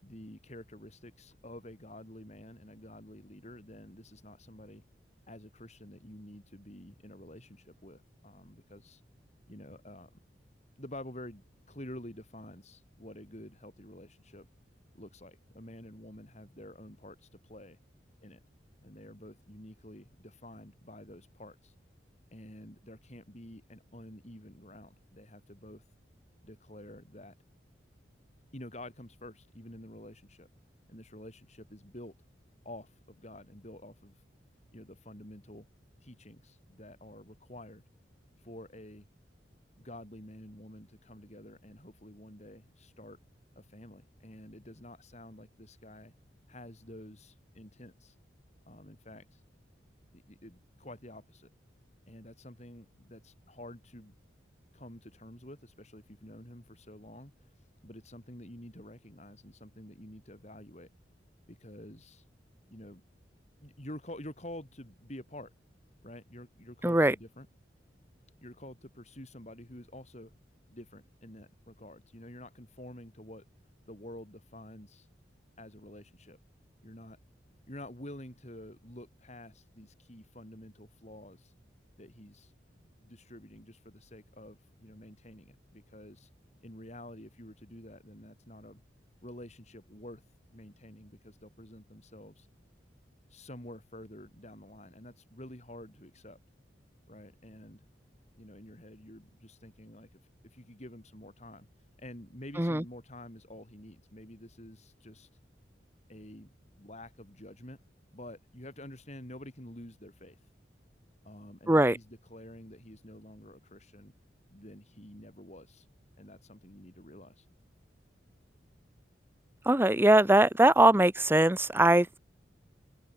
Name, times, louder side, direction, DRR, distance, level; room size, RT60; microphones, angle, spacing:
voice 1, 0.0-4.8 5.3-9.0 9.5-10.1 10.8-14.5 14.9-17.8 18.2-18.4 18.8-21.7 22.3-25.8 26.4-27.3 28.5-30.5 30.9-32.1 32.6-34.2 34.7-35.7 36.0-37.8 38.4-39.1 39.8-43.2 43.6-46.1 46.5-48.2 48.7-49.4 50.1-51.5 52.1-54.2 54.7-57.5 57.8-60.9 61.5-62.2 62.7-63.0 63.6-65.5 66.0-67.5 68.4-70.3 70.7-73.4 73.9-75.1 75.6-76.4 76.8-77.2 77.7-81.5 82.0-86.3 86.6-88.8 89.2-90.2 90.5-92.5 93.3-96.4 97.1-97.8 98.3-101.7 102.0-105.3 106.1-106.5 106.8-107.8 108.1-110.4 111.2-114.1 114.5-115.9 116.2-117.5, left 1 dB, 40° left, 5.8 m, -49 dB
voice 2, 66.8-67.1 102.6-102.8 111.7-112.0 119.7-122.2, right 1 dB, 10° right, 1.1 m, -22 dB
open air
head